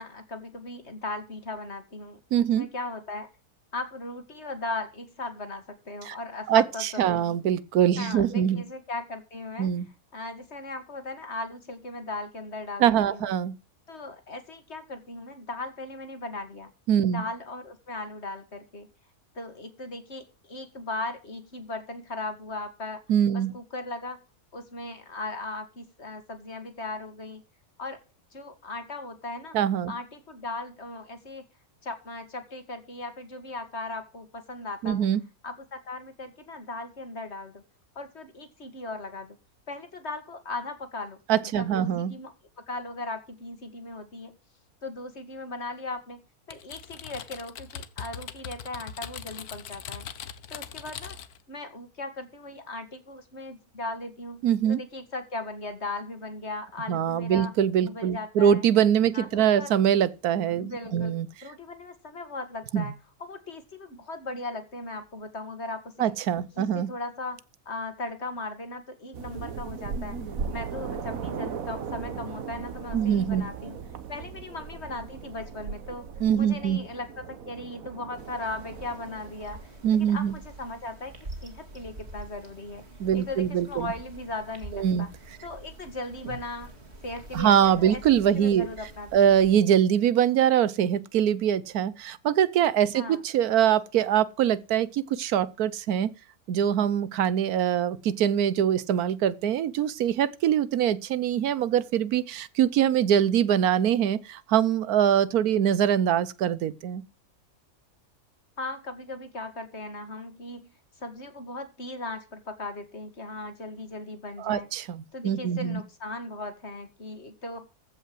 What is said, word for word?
अ, कभी-कभी दाल पीठा बनाती हूँ, हुँ, हुँ। उसमें क्या होता है, आप रोटी और दाल एक साथ बना सकते हो और आसान-सा अच्छा, सरल भी। बिल्कुल। हाँ, देखिए इसमें क्या करती हूँ मैं हुँ। अ, जैसे मैंने आपको बताया ना आलू छिल के मैं दाल के अंदर डाल हाँ, हाँ, देती हूँ, हाँ। तो ऐसे ही क्या करती हूँ मैं दाल पहले मैंने बना लिया, हुँ। दाल और उसमें आलू डाल कर के। तो एक तो देखिए एक बार एक ही बर्तन खराब हुआ आपका, बस हुँ। कुकर लगा, उसमें अ, आपकी स सब्जियाँ भी तैयार हो गईं और जो आटा होता है ना, हाँ, हाँ। आटे को डाल अ, ऐसे चप अ, चपटे करके या फिर जो भी आकार आपको पसंद आता हुँ, हो, हुँ। आप उस आकार में करके ना दाल के अंदर डाल दो और उसके बाद एक सीटी और लगा दो। पहले तो दाल को आधा पका लो, अच्छा, मतलब हाँ, दो सीटी हाँ। म पका लो अगर आपकी तीन सीटी में होती है, तो दो सीटी में बना लिया आपने, फिर एक सीटी रखे रहो क्योंकि अ, रोटी रहता है, आटा वो जल्दी पक जाता है। फिर उसके बाद ना मैं उ क्या करती हूँ, वही आटे को उसमें डाल देती हूँ, हुँ, तो हुँ। देखिए एक साथ क्या बन गया, दाल भी बन गया, आलू भी हाँ, मेरा बिल्कुल, बन बिल्कुल। जाता है। रोटी बनने में हाँ, कितना उसके बाद समय लगता है। बिल्कुल, हुँ। रोटी बनने में समय बहुत लगता है और वो टेस्टी भी बहुत बढ़िया लगते हैं, मैं आपको बताऊँ अगर आप उसे अच्छा, हाँ, घी से हाँ। थोड़ा-सा अ, तड़का मार दें ना तो एक नंबर का हो जाता है। मैं तो जब भी जल कम समय कम होता है ना, तो मैं हुँ, उसे हुँ, ही हुँ। बनाती हूँ। पहले मेरी मम्मी बनाती थी बचपन में, तो हुँ, हुँ, मुझे नहीं हुँ। लगता था कि अरे ये तो बहुत खराब है, क्या बना दिया? हुँ, लेकिन हुँ, अब हुँ। मुझे समझ आता है कि सेहत के लिए कितना ज़रूरी है। एक तो बिल्कुल, देखिए उसमें बिल्कुल। ऑयल भी ज़्यादा नहीं लगता, हुँ। तो एक तो जल्दी बना, सेहत के लिए अच्छा है, हाँ, तो ऐसी बिल्कुल चीज़ें मैं वही ज़रूर अ, अपनाती हूँ। ये जल्दी भी बन जा रहा है और सेहत के लिए भी अच्छा है। मगर क्या ऐसे हाँ। कुछ अ, आपके आपको लगता है कि कुछ शॉर्टकट्स हैं, जो हम खाने अ, किचन में जो इस्तेमाल करते हैं, जो सेहत के लिए उतने अच्छे नहीं हैं, मगर फिर भी क्योंकि हमें जल्दी बनाने हैं, हम अ, थोड़ी नज़रअंदाज कर देते हैं? हाँ, कभी-कभी क्या करते हैं ना हम कि सब्जियों को बहुत तेज़ आँच पर पका देते हैं कि हाँ, जल्दी-जल्दी बन जाए। अच्छा। तो हुँ, देखिए हुँ, इससे हुँ। नुकसान बहुत हैं कि एक तो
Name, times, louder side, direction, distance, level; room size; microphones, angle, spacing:
voice 1, 0.0-2.2 2.6-3.3 3.7-7.4 8.0-9.7 10.1-13.2 13.9-16.7 17.1-18.9 19.3-23.0 23.3-24.2 24.5-27.4 27.8-28.0 28.3-29.6 29.9-31.4 31.8-35.0 35.4-37.6 38.0-39.4 39.7-41.2 41.5-42.3 42.7-44.4 44.8-46.2 46.5-50.1 50.5-51.2 51.5-54.4 54.7-57.5 57.9-58.6 59.1-59.7 60.6-61.1 61.4-62.9 63.2-66.1 66.6-67.4 67.7-70.2 70.5-73.8 74.1-76.1 76.4-81.1 81.4-82.8 83.1-85.1 85.4-86.7 87.0-88.0 88.3-89.4 92.9-93.2 108.6-110.7 111.0-114.7 115.1-117.7, left 2 dB, 45° left, 2.3 m, -37 dB
voice 2, 2.3-2.7 6.0-6.2 6.5-8.6 9.6-9.9 12.8-13.5 16.9-17.2 23.1-23.5 29.5-29.9 34.8-35.2 41.3-42.1 54.4-54.8 56.9-61.3 62.7-62.9 66.0-66.9 72.9-73.4 76.2-76.8 79.8-80.3 83.0-83.9 84.7-85.1 87.3-88.7 89.1-96.1 96.5-107.0 114.4-115.8, right 9 dB, 85° right, 1.3 m, -23 dB
Typing, 46.5-51.4, left 8 dB, 90° left, 1.5 m, -40 dB
sound 1, 69.1-79.9, right 6 dB, 70° right, 1.6 m, -38 dB
sound 2, 78.2-89.5, right 2 dB, 45° right, 2.6 m, -46 dB
14.5 x 5.5 x 7.7 m
omnidirectional pair, 1.5 m